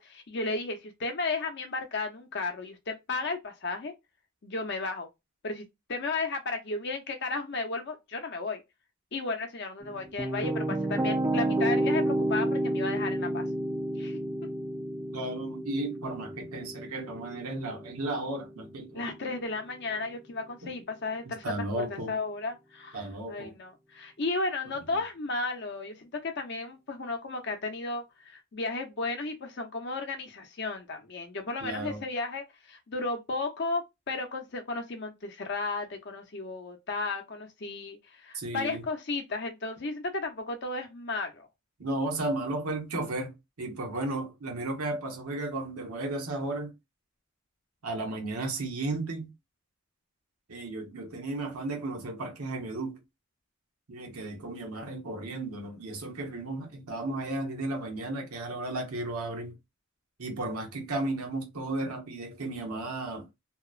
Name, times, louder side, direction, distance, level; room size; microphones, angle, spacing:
voice 1, 0.0-3.9 4.4-5.1 5.4-8.6 9.1-13.5 14.0-14.2 18.9-41.5, left 3 dB, 50° left, 0.6 m, -34 dB
sound 1, 9.8-18.9, right 1 dB, 10° right, 0.3 m, -31 dB
voice 2, 15.1-19.2 20.6-20.7 21.2-22.2 22.9-23.5 31.6-32.0 38.3-38.8 41.8-46.8 47.8-49.3 50.5-53.0 53.9-59.6 60.2-63.3, right 2 dB, 80° right, 0.9 m, -34 dB
2.8 x 2.0 x 2.3 m
head